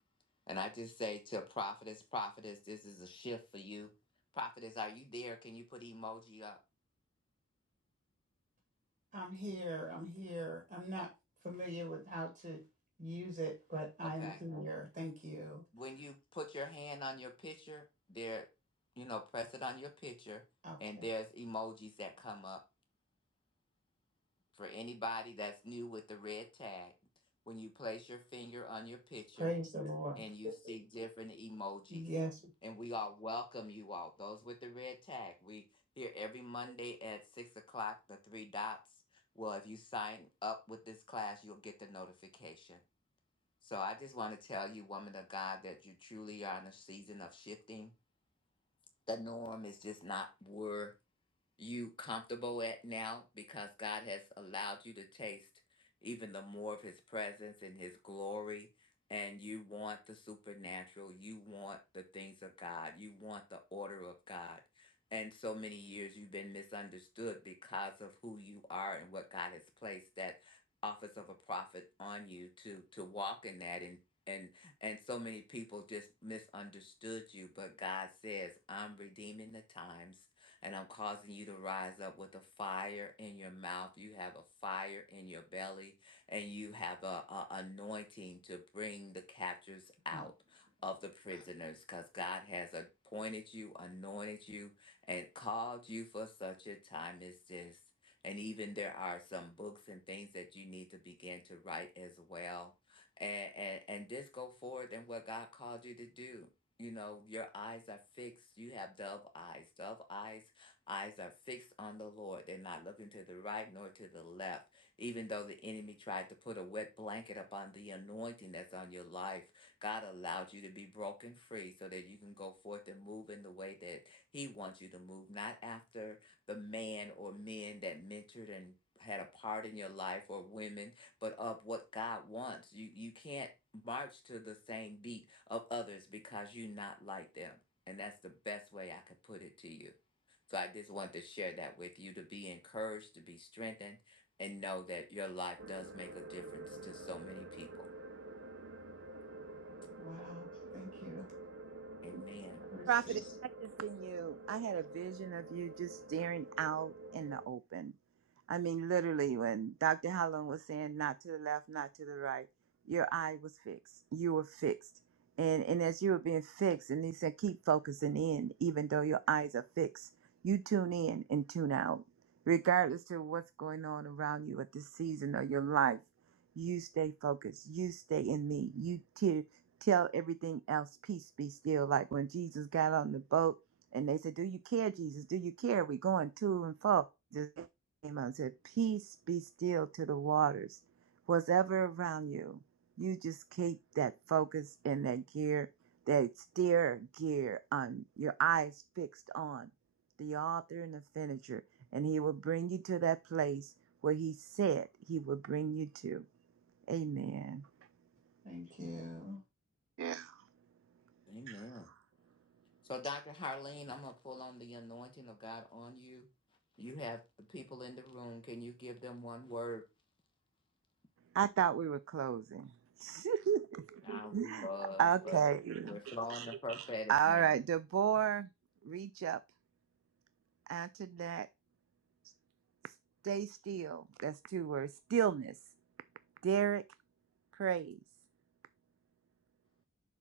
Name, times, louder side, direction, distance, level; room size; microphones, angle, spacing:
voice 1, 0.5-3.9 4.3-6.6 11.0-11.1 14.0-14.4 15.7-18.5 19.0-20.4 20.8-22.6 24.5-26.9 27.5-29.5 30.2-32.0 32.6-35.6 36.0-38.8 39.3-42.8 43.6-47.9 49.1-50.9 51.6-55.5 55.8-74.0 74.3-106.5 106.8-137.6 137.9-139.9 140.5-147.9 150.2-150.3 152.0-152.6 153.1-153.2 211.3-211.9 212.9-216.3 216.8-219.8 224.0-225.4 225.8-227.5, left 2 dB, 25° left, 1.2 m, -44 dB
voice 2, 9.1-11.1 11.4-12.6 13.0-15.6 20.6-20.8 29.4-30.7 31.9-32.4 90.1-90.3 150.0-151.3 152.7-153.2 208.4-209.4, equal, 35° right, 2.0 m, -42 dB
sound 1, 145.6-157.5, right 2 dB, 65° right, 0.7 m, -49 dB
voice 3, 152.9-153.2 153.6-157.9 158.5-162.5 162.9-164.8 165.4-170.1 170.4-172.0 172.5-176.0 176.6-179.4 179.8-183.6 183.9-187.1 187.3-187.7 188.0-190.8 191.3-192.6 193.0-195.7 196.1-199.7 200.2-201.6 201.9-203.7 204.0-206.3 206.9-207.6 210.0-210.3 211.5-211.7 221.3-222.7 223.0-224.7 225.0-228.5 228.8-229.4 230.7-231.5 232.8-232.9 233.2-235.6 236.4-236.8 237.5-238.0, right 8 dB, 85° right, 0.3 m, -34 dB
7.0 x 4.8 x 4.3 m
head